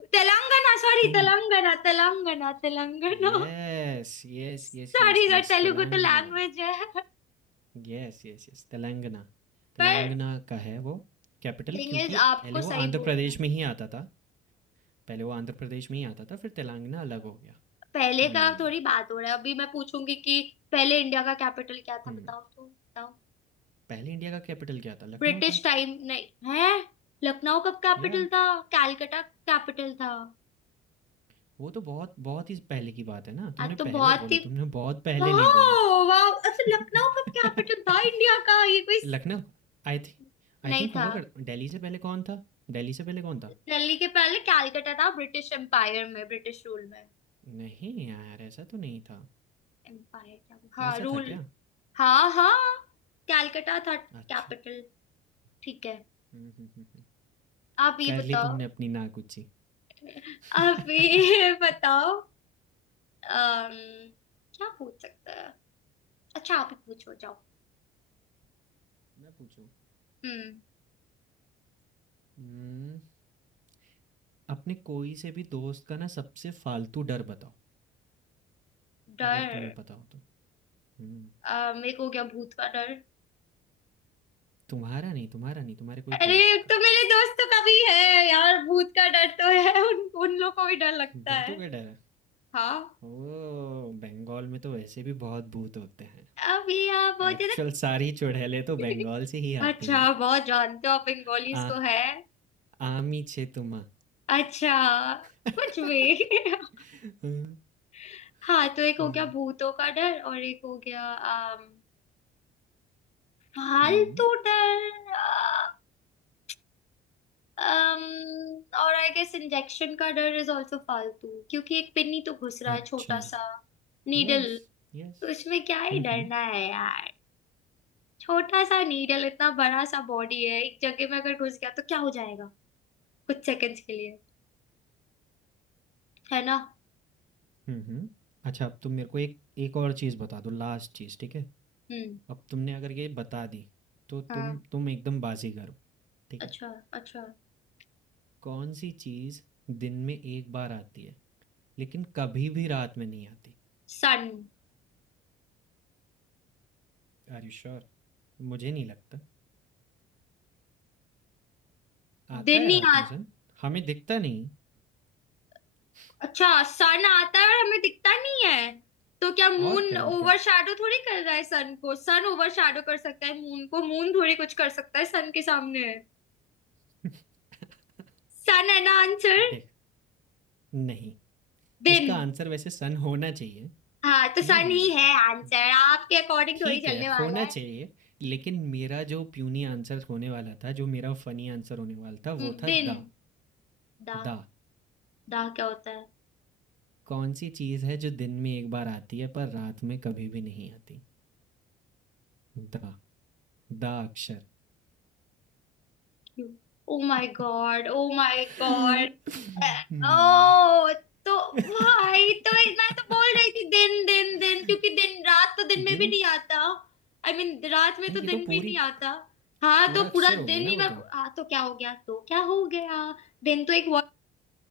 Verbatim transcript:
Telangana, sorry, Telangana, Telangana, Telangana. Yes, yes, yes. Sorry, yes, yes, Telugu तो language है. Yes, yes, yes. Telangana. Telangana का है वो capital, क्योंकि पहले वो आंध्र प्रदेश में ही आता था. पहले वो आंध्र प्रदेश में ही आता था, फिर तेलंगाना अलग हो गया. पहले का थोड़ी बात हो रहा है. अभी मैं पूछूंगी कि पहले इंडिया का कैपिटल क्या था, बताओ तो बताओ. पहले इंडिया का कैपिटल क्या था? ब्रिटिश टाइम नहीं है. लखनऊ कब कैपिटल था? कैलकाटा कैपिटल था. वो तो बहुत बहुत ही पहले की बात है ना. तुमने तो बहुत ही तुमने बहुत पहले ले लिया. वाओ, अच्छा लखनऊ कब कैपिटल था इंडिया का? ये कोई Lucknow I think I think Delhi से पहले कौन था? दिल्ली से पहले कौन था? दिल्ली के पहले कैलकाटा था, ब्रिटिश एम्पायर में, ब्रिटिश रूल में. नहीं यार, ऐसा तो नहीं था. एम्पायर था. हां रूल. हां हां कैलकाटा था कैपिटल. ठीक है, आप ये बताओ. तुमने अपनी नाक ऊंची. आप ये बताओ um, क्या पूछ सकते हैं? अच्छा आप ही पूछो, जाओ. मैं पूछूं? हम्म हम्म अपने कोई से भी दोस्त का ना सबसे फालतू डर बताओ. डर बताओ तो. हम्म मेरे को क्या भूत का डर. तुम्हारा नहीं, तुम्हारा नहीं, तुम्हारे कोई. अरे तो मेरे दोस्तों का भी है यार, भूत का डर तो है. उन उन लोगों को भी डर लगता है. भूतों का डर है. हाँ. ओ बंगाल में तो वैसे भी बहुत भूत होते हैं. अभी आप बहुत ज्यादा. चल सारी चुड़ैलें तो बंगाल से ही आती हैं. अच्छा बहुत जानते हो बंगालीज को है. आमी छे तुमा. अच्छा कुछ भी. हाँ तो एक हो गया भूतों का डर और एक हो गया फालतू डर. और आई गेस इंजेक्शन का डर इज आल्सो फालतू, क्योंकि एक पिन्नी तो घुस रहा है, छोटा सा नीडल. तो इसमें क्या ही डरना है यार. छोटा सा नीडल, इतना बड़ा सा बॉडी है, एक जगह में अगर घुस गया तो क्या हो जाएगा कुछ सेकंड्स के लिए, है ना. हम्म अच्छा अब तुम मेरे को एक एक और चीज बता दो, लास्ट चीज. ठीक है. अब तुमने अगर ये बता दी तो तुम हाँ. तुम एकदम बाजीगर हो. ठीक है. अच्छा अच्छा. कौन सी चीज दिन में एक बार आती है लेकिन कभी भी रात में नहीं आती? सन. Are you sure? मुझे नहीं लगता. दिन नहीं आता, हमें दिखता नहीं. अच्छा सन आता है और हमें दिखता नहीं है, तो क्या मून ओवरशैडो थोड़ी कर रहा है सन को? सन ओवरशैडो कर सकता है मून को, मून थोड़ी कुछ कर सकता है सन के सामने. सन है ना आंसर? नहीं, इसका आंसर वैसे सन होना चाहिए. हाँ तो सन ही है आंसर, आपके अकॉर्डिंग थोड़ी चलने वाला है. होना चाहिए, लेकिन मेरा जो प्यूनी आंसर होने वाला था, जो मेरा फनी आंसर होने वाला था, वो था दा. दा दा क्या होता है? कौन सी चीज है जो दिन में एक बार आती है पर रात में कभी भी नहीं आती? दा दा अक्षर. Oh my God, oh my God. ओह तो भाई तो मैं तो बोल रही थी दिन दिन दिन, क्योंकि दिन रात तो दिन में भी नहीं आता. आई I मीन mean, रात में तो दिन तो भी नहीं आता. हाँ तो पूरा दिन ही. हाँ तो क्या हो गया? तो क्या हो गया? दिन तो एक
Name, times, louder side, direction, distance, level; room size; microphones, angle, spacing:
voice 1, 0.0-3.5 4.9-7.0 9.8-10.1 11.7-13.1 17.9-22.7 23.0-23.1 25.2-26.9 27.2-30.3 33.6-34.5 35.2-37.5 37.9-39.0 40.6-41.2 43.7-47.0 49.9-50.4 50.7-51.4 52.0-52.8 53.3-54.0 54.3-54.9 55.6-56.0 57.8-58.5 60.0-62.2 63.2-64.1 64.6-64.9 65.3-65.5 66.3-66.8 67.1-67.3 70.2-70.6 79.2-79.7 81.4-83.0 86.1-91.6 92.5-92.9 96.4-97.6 99.6-102.2 104.3-105.3 105.6-106.7 108.0-111.7 113.5-115.7 117.6-123.6 124.1-124.6 125.2-127.1 128.3-132.5 133.3-134.2 136.3-136.7 141.9-142.2 144.3-144.6 146.4-147.3 153.9-154.5 162.3-163.1 166.2-168.8 169.2-176.0 178.5-179.6 181.8-182.2 184.0-187.5 192.4-193.0 194.1-194.3 195.3-196.0 206.4-206.6 206.9-209.1 209.6-211.0 211.3-216.8 217.2-219.2 219.6-224.0, left 9 dB, 40° left, 0.5 m, -24 dB
voice 2, 3.1-6.3 7.7-9.3 9.8-11.0 11.4-14.1 15.1-17.6 18.2-18.6 22.1-22.3 23.9-25.6 28.0-28.3 31.6-35.8 36.9-37.0 39.0-39.4 39.8-40.1 40.6-42.4 42.7-43.5 47.5-49.3 50.8-51.5 54.1-54.4 56.3-57.0 58.1-59.4 60.4-60.7 61.1-61.2 69.2-69.7 72.4-73.0 74.5-77.5 79.2-80.2 81.0-81.3 84.7-86.4 91.1-92.0 93.0-96.3 97.2-100.0 101.5-101.8 102.8-103.9 105.4-105.9 106.8-107.6 108.4-108.5 109.0-109.3 113.8-114.2 122.6-123.3 124.1-124.6 124.9-125.3 125.9-126.3 137.7-138.1 138.4-139.3 139.6-141.5 142.5-143.6 144.1-145.7 146.3-146.5 148.4-149.4 149.7-151.1 151.8-153.5 157.3-157.8 158.4-159.2 162.3-163.2 163.6-164.5 165.9-166.1 169.6-170.3 177.1-177.2 179.5-179.6 180.7-181.1 181.9-183.7 184.4-184.8 186.6-193.0 194.1-194.4 197.1-201.0 202.5-203.0 203.7-204.4 208.3-210.5 211.5-211.9 214.3-214.8 215.8-216.1 218.1-218.8 219.9-221.0, right 6 dB, 50° right, 0.9 m, -34 dB
15.0 x 5.3 x 2.6 m
cardioid pair, 110°, 17 cm